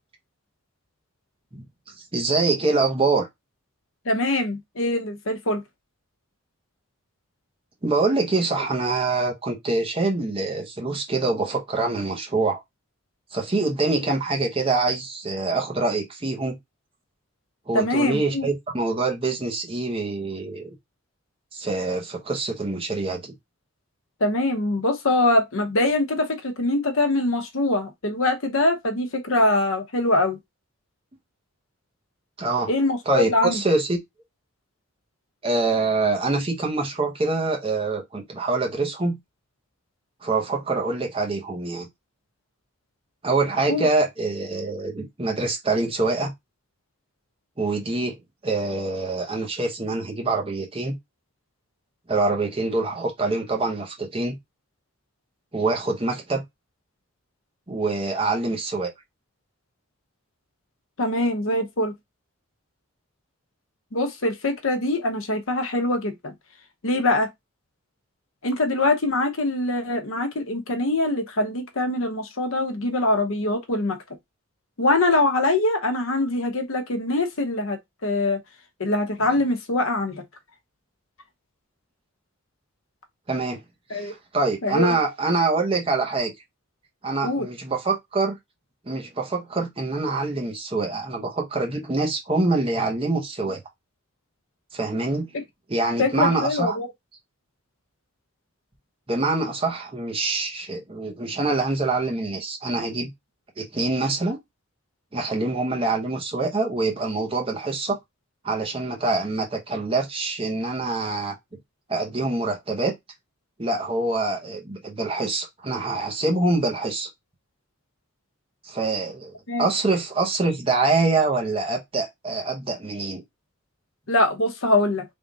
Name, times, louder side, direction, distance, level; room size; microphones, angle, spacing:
voice 1, 2.1-3.3 7.8-12.6 13.3-16.6 17.7-20.7 21.5-23.3 32.4-32.7 33.1-34.0 35.4-39.1 40.2-41.9 43.2-46.3 47.6-48.2 48.4-51.0 52.1-54.4 55.5-56.4 57.7-58.9 83.3-83.6 83.9-86.3 87.0-88.4 88.9-93.6 94.7-95.3 95.7-96.8 99.1-103.1 103.6-104.4 105.1-108.0 108.4-111.3 111.9-112.9 113.6-117.1 118.6-123.2, right 3 dB, 25° right, 0.9 m, -25 dB
voice 2, 4.1-5.6 17.7-18.5 24.2-30.4 32.7-33.6 43.7-43.9 61.0-61.9 63.9-66.3 66.8-67.3 68.4-74.0 74.8-78.4 78.8-80.2 83.9-84.1 84.6-85.0 87.2-87.5 96.0-96.9 119.5-119.7 124.1-125.0, left 2 dB, 70° left, 0.8 m, -23 dB
3.6 x 2.5 x 3.9 m
head